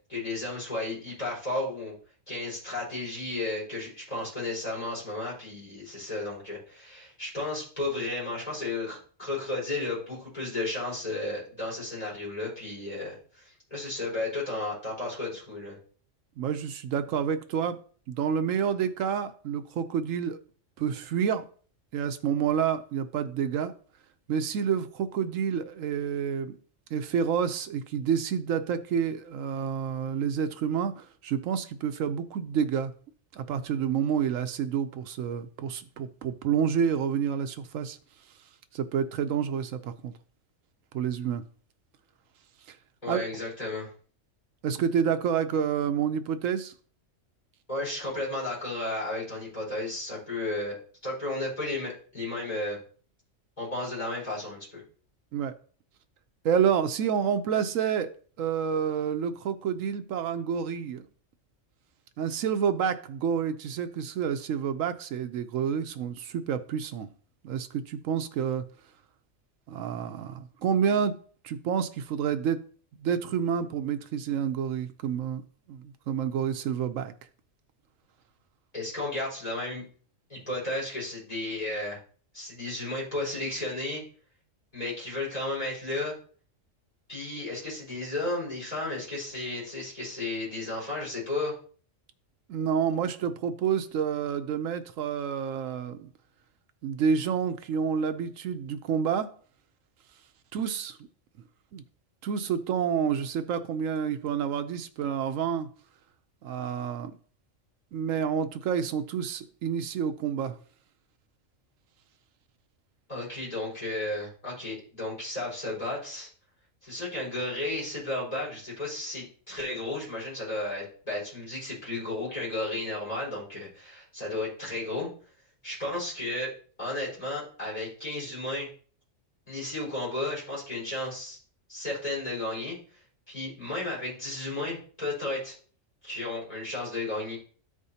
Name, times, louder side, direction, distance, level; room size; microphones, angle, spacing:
voice 1, 0.1-1.9 2.3-15.8 43.0-43.9 47.7-52.8 53.6-54.8 78.7-79.8 80.3-82.0 82.3-84.0 84.7-86.1 87.1-91.5 113.1-116.3 116.8-125.1 125.6-126.5 126.8-128.7 129.5-131.4 131.7-132.8 133.3-135.6 136.0-137.4, left 2 dB, 30° left, 4.6 m, -33 dB
voice 2, 16.4-17.8 18.1-20.4 20.8-21.5 21.9-23.7 24.3-26.6 26.9-32.9 33.3-38.0 38.7-40.1 40.9-41.4 42.7-42.8 43.1-43.2 44.6-46.7 55.3-55.5 56.4-58.1 58.4-61.1 62.2-67.1 67.4-68.6 69.7-71.2 71.4-72.6 73.0-75.4 75.7-77.1 92.5-96.1 96.8-99.3 100.5-101.0 101.7-101.8 102.2-105.7 106.4-107.1 107.9-110.6, right 7 dB, 80° right, 1.0 m, -29 dB
14.0 x 4.9 x 2.7 m
omnidirectional pair, 1.3 m